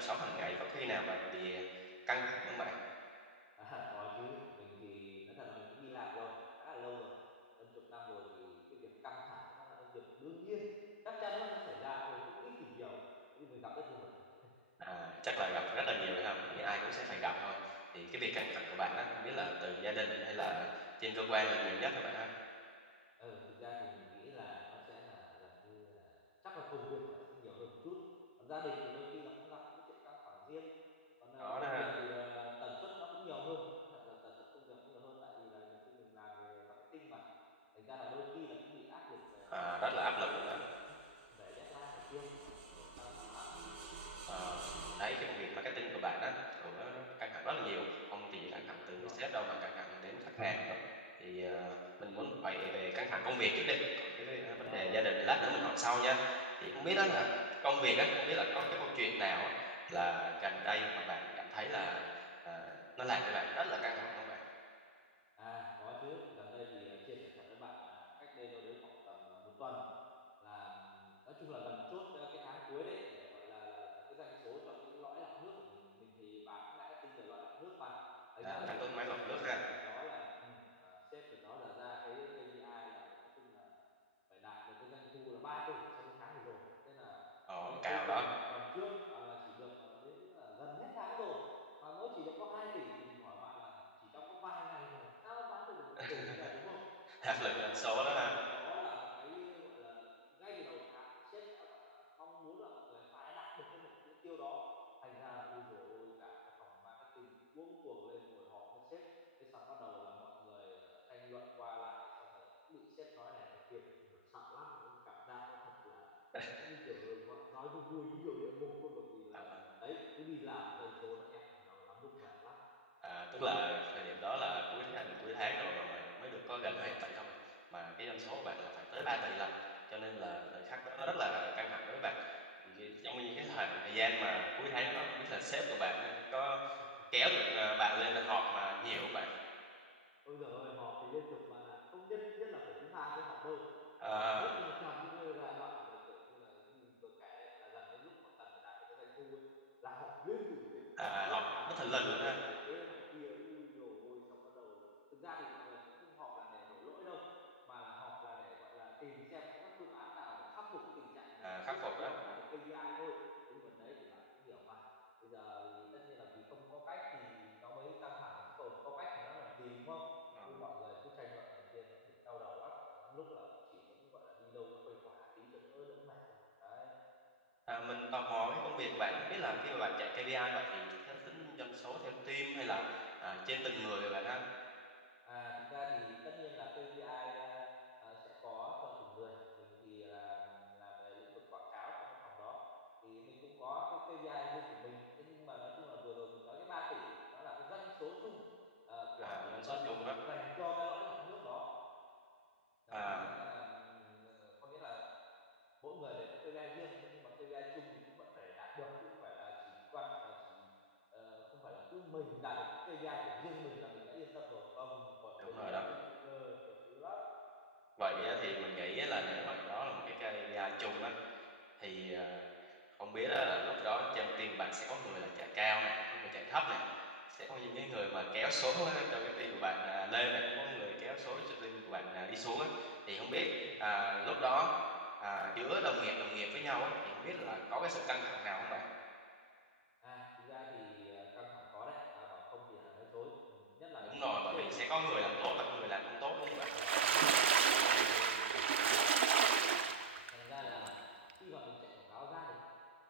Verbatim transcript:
Sống hàng ngày có khi nào mà bị, à, căng thẳng không bạn? À, có chứ. Mình thì nói thật là mình cũng đi làm rồi, khá là lâu rồi, hơn chục năm rồi thì cái việc căng thẳng nó là cái việc đương nhiên, chắc chắn nó sẽ xảy ra thôi chứ cũng ít thì nhiều, thế thì mình gặp rất nhiều. À, chắc là gặp rất là nhiều rồi ha, mình nghĩ ai cũng sẽ phải gặp thôi. Thì cái việc căng thẳng của bạn á, không biết là từ gia đình hay là trên cơ quan là nhiều nhất hả bạn ha? Ừ, thực ra thì mình nghĩ là nó sẽ là gần như là chắc là công việc là sẽ nhiều hơn một chút, còn gia đình thì đôi khi là cũng gặp những cái chuyện căng thẳng riêng. Còn, ờ, Có đó công việc ha. thì, ờ, tần suất nó cũng nhiều hơn, nói thật là tần suất công việc cũng nhiều hơn, tại vì là nhiều khi mình làm về marketing mà, thành ra là đôi khi là cũng bị áp lực về các À, rất là áp lực luôn đó. cái về deadline này kia, cũng khá căng thẳng. Ờ, mình thấy cái công việc marketing của bạn á, thường nó căng thẳng rất là nhiều, không chỉ căng thẳng Đúng từ rồi. sếp đâu mà căng thẳng đến khách hàng nữa. Thì, ờ, mình muốn hỏi về căng thẳng công việc trước đi, còn cái v a, vấn đề Rồi. gia đình thì lát nữa mình hỏi sau nha. Thì không biết á là công việc á, không biết là có cái câu chuyện nào á là gần đây mà bạn cảm thấy là, ờ, nó làm cho bạn rất là căng thẳng không bạn? À, có chứ. Gần đây thì, ờ, chia sẻ thật với bạn là cách đây đâu đấy khoảng tầm, ờ, một tuần là, ừm, nói chung là gần chốt, ơ, cái tháng cuối đấy để, gọi là là là, cái doanh số cho cái lõi lọc nước của mình. Mình thì bán marketing về lõi lọc nước mà, thành ra À, là đang có cái máy lọc nước ha. đợt đó là ừm, ờ, sếp đợt đó là ra cái K P I là nói chung là phải đạt được cái doanh thu là ba tỷ trong cái tháng vừa rồi. Thế là Ồ, đến cuối cao đó. cùng tuần trước, ờ, chỉ được, ờ, đến, ờ, gần hết tháng rồi mà mới chỉ được có hai tỷ thì mình hỏi bạn là chỉ trong có vài ngày mà làm sao bán được được ba tỷ như này, đúng không? Áp Thành lực ra doanh là số đó ha. đợt đó là một cái, gọi là, ngay từ đầu tháng sếp đã, gọi là, mong muốn là mọi người phải đạt được cái mục mục tiêu đó. Thành ra là, ôi giời ôi, cả cái phòng marketing cuống cuồng lên ngồi họp với sếp, thế xong bắt đầu là mọi người, ờ, tranh luận qua lại, xong rồi cũng bị sếp nói này nói kia, nói chung là sợ lắm, cái cảm giác nó thật là, như kiểu là, gọi nói vui vui như kiểu địa ngục luôn. Bởi vì là À. đấy, cứ đi làm doanh số nó ép vào đầu lắm lúc mệt lắm. À, tức là thời điểm đó là cuối th gần cuối tháng rồi mà mà mới được có gần hai tỷ thôi, mà cái doanh số của bạn là phải tới ba tỷ lận, cho nên là thời khắc đó nó rất là căng thẳng đối với bạn. Thì cái trong những cái khoảng thời gian mà cuối tháng đó, hông biết là sếp của bạn á có kéo được, ờ, bạn lên họp mà nhiều hông bạn? Ôi giời ơi, họp thì liên tục bạn ạ, không nhất nhất là phải thứ Hai mới họp đâu. Mà nhất À. là trong những cái giai đoạn mà, kiểu như là, như mình vừa kể đấy, là gần đến lúc mà cần phải đạt được cái doanh thu ấy, là họp liên tục liên tục, À, họp sếp bất bảo thình như lình thế luôn ha. này, kế hoạch kia. Ôi giời ôi! Xong bắt đầu là thực ra thì mọi người cũng không họp là để đổ lỗi đâu, mà là họp là để, gọi là, tìm xem có cái phương án nào để khắc phục cái tình trạng này À, để khắc tiếp tục phục đó. bám đạt được K P I thôi. Thế nhưng mà đấy thì bạn cũng hiểu mà, bây giờ thì tất nhiên là vì không có cách thì nó mới căng thẳng được chứ còn có cách thì nó làm gì, đúng không? Cứ Ờ. mọi người cứ tranh luận này kia nó bực đau đầu lắm, lắm lúc là cũng chỉ muốn, gọi là, đi đâu nó khuây khỏa tí cho đỡ đỡ mệt thôi, đấy. À, mình tò mò cái công việc của bạn, không biết là khi mà bạn chạy K P I vậy thì theo tính doanh số theo team hay là, à, trên từng người vậy bạn ha? À, thực ra thì tất nhiên là K P I, a, ờ, sẽ có cho từng người. Mình thì làm làm về lĩnh vực quảng cáo trong cái phòng đó, thì mình cũng có cái K P I riêng của mình. Thế nhưng mà nói chung là vừa rồi mình nói cái ba tỷ nó là cái doanh số chung, ờ, của À, doanh số chung đó. dành dành cho cái lõi lọc nước đó. Đấy, À. thành ra là, ừm, ờ, có nghĩa là mỗi người đều có K P I riêng, thế nhưng mà K P I chung thì cũng vẫn phải đạt được, chứ không phải là chỉ quan ờ, chỉ ờ, không phải là cứ mình đạt được cái K P I của riêng mình là mình đã yên tâm rồi, không, mà còn Đúng K P rồi I đó. chung nữa cơ, nhiều thứ lắm. Vậy á thì mình nghĩ á là nếu mà đó là một cái K P I chung á, thì, ờ, không biết á là lúc đó trong team của bạn sẽ có người là chạy cao nè, có người chạy thấp nè, sẽ có những cái người mà kéo số á cho cái team của bạn, à, lên nè, cũng có người kéo số cho team của bạn, à, đi xuống á. Thì hông biết, Ừm. à, lúc đó, à, giữa đồng nghiệp, đồng nghiệp với nhau á, thì hông biết là có cái sự căng thẳng nào hông bạn? À, thực ra thì, ờ, căng thẳng có đấy, à, bảo không thì là nói dối. Ừm, nhất là Đúng khi rồi, mà bởi sếp vì sẽ có người làm tốt và có người làm không tốt, đúng hông bạn? Thành ra là khi mà mình chạy quảng cáo ra được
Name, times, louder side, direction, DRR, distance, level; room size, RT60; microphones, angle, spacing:
voice 1, 0.0-2.7 14.8-17.6 17.9-22.3 31.4-31.9 39.5-40.6 44.3-50.7 51.2-57.2 57.6-64.4 78.4-79.6 87.5-88.2 96.0-96.4 97.2-98.3 116.3-116.7 119.3-119.7 123.0-127.3 127.7-129.5 129.9-132.1 132.6-136.8 137.1-139.3 144.0-144.5 151.0-151.4 151.8-152.4 161.4-162.1 170.4-170.6 177.7-184.4 199.2-200.1 202.9-203.4 215.4-215.8 218.0-221.1 221.8-227.0 227.3-234.7 235.2-238.8 244.0-246.7 250.6-250.9, equal, 10° right, -2 dB, 4.1 m, -39 dB
voice 2, 3.6-7.1 7.6-10.7 11.0-13.0 13.3-14.1 14.4-14.5 17.1-17.4 23.2-28.0 28.4-30.7 31.2-37.2 37.7-40.7 41.3-43.5 48.9-49.2 54.6-54.9 57.0-57.3 65.4-69.8 70.4-77.9 78.3-83.7 84.3-87.2 87.7-91.4 91.8-93.7 94.0-96.8 97.2-100.1 100.4-104.6 105.0-108.6 108.9-109.0 109.4-113.8 114.1-115.6 115.8-116.1 116.6-119.5 119.8-122.6 126.6-127.0 140.2-143.6 144.1-148.1 148.4-149.4 149.8-150.8 151.2-157.2 157.7-163.2 163.5-164.8 165.2-170.0 170.5-176.9 185.3-187.6 188.0-192.6 193.0-198.4 198.9-201.7 202.9-205.0 205.8-210.7 211.1-217.3 233.6-233.8 240.0-245.3 246.7-247.1 247.9-249.1 250.3-250.9 251.4-252.6, left 3 dB, 20° left, -6 dB, 3.3 m, -49 dB
sound 1, 39.3-45.0, right 3 dB, 40° right, 4.1 m, -52 dB
Water / Splash splatter, 246.5-250.3 250.9-251.0 251.3-251.4, right 7 dB, 65° right, 0.9 m, -31 dB
23.0 x 20.5 x 2.4 m, 2.2 s
hypercardioid pair, 130°, 7 cm